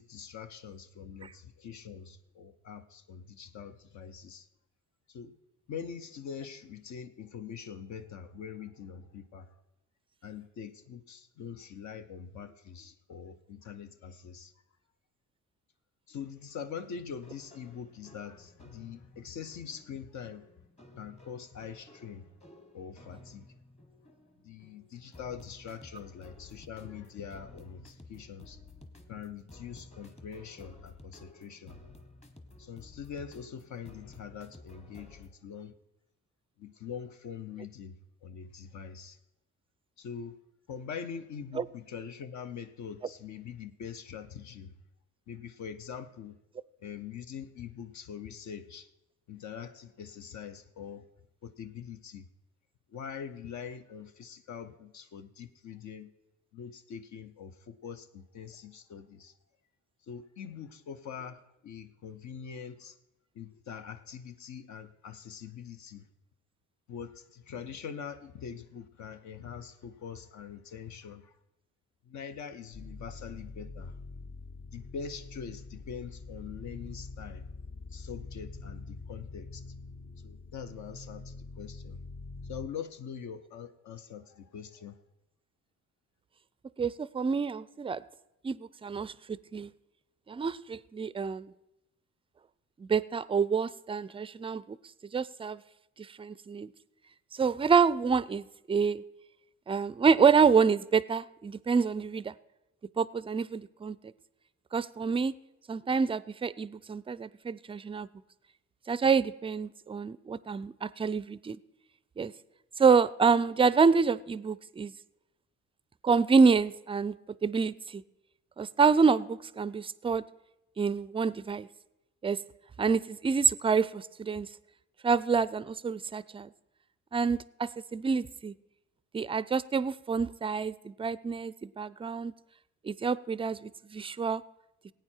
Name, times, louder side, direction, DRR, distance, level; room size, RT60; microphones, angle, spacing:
voice 1, 0.0-4.5 5.1-5.3 5.7-9.5 10.2-14.5 16.1-20.5 21.0-22.3 22.7-23.5 24.4-28.6 29.1-31.8 32.6-35.7 36.6-39.2 40.0-40.4 40.7-44.7 45.3-46.4 46.8-48.9 49.3-51.0 51.4-52.3 52.9-56.1 56.5-59.3 60.1-63.0 63.3-66.1 66.9-71.3 72.1-74.0 74.7-77.4 77.9-79.6 80.2-82.0 82.5-85.0, left 7 dB, 70° left, 10 dB, 0.8 m, -43 dB
sound 1, 17.0-35.3, left 2 dB, 20° left, 1.3 m, -54 dB
sound 2, 72.7-82.7, left 3 dB, 45° left, 1.0 m, -45 dB
voice 2, 86.8-88.0 88.4-89.7 90.3-91.5 92.8-94.8 95.1-95.6 96.2-96.7 97.3-99.0 99.7-102.3 103.0-104.0 104.7-105.3 105.7-108.1 108.9-111.6 112.2-112.3 112.8-114.9 116.0-117.1 117.4-118.0 118.6-120.2 120.8-121.7 122.2-122.4 122.8-124.5 125.0-126.5 127.1-128.5 129.1-132.3 132.8-134.4, right 5 dB, 20° right, 19 dB, 0.3 m, -27 dB
17.0 x 8.9 x 4.4 m, 0.92 s
cardioid pair, 90°, 30 cm